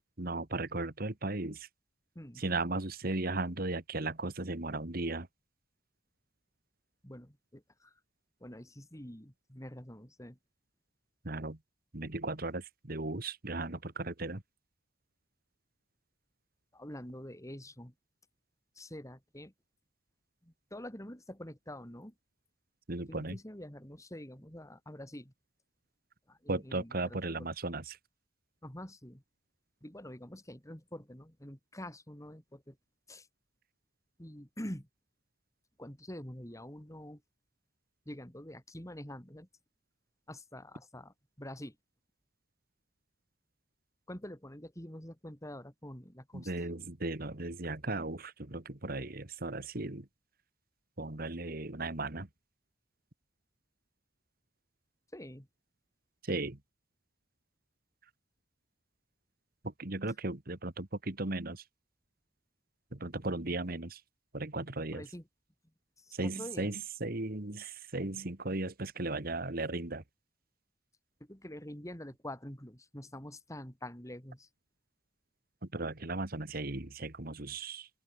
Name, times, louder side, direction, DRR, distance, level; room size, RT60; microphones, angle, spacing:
voice 1, 0.2-1.7 2.4-5.3 11.2-11.6 11.9-14.4 22.9-23.4 26.5-28.0 46.3-50.1 51.0-52.3 56.2-56.6 59.6-61.6 62.9-64.0 64.3-65.0 66.1-70.0 75.7-77.9, right 2 dB, 55° right, 2.0 m, -36 dB
voice 2, 7.0-8.0 8.4-10.4 16.7-17.9 18.7-19.5 20.4-22.1 23.1-25.3 26.3-27.5 28.6-29.2 29.8-32.8 33.1-33.3 34.2-34.9 35.8-37.2 38.1-39.5 40.3-41.8 44.1-46.7 55.1-55.5 64.9-65.2 66.0-66.7 71.2-74.5, left 1 dB, 15° left, 4.4 m, -46 dB
open air
head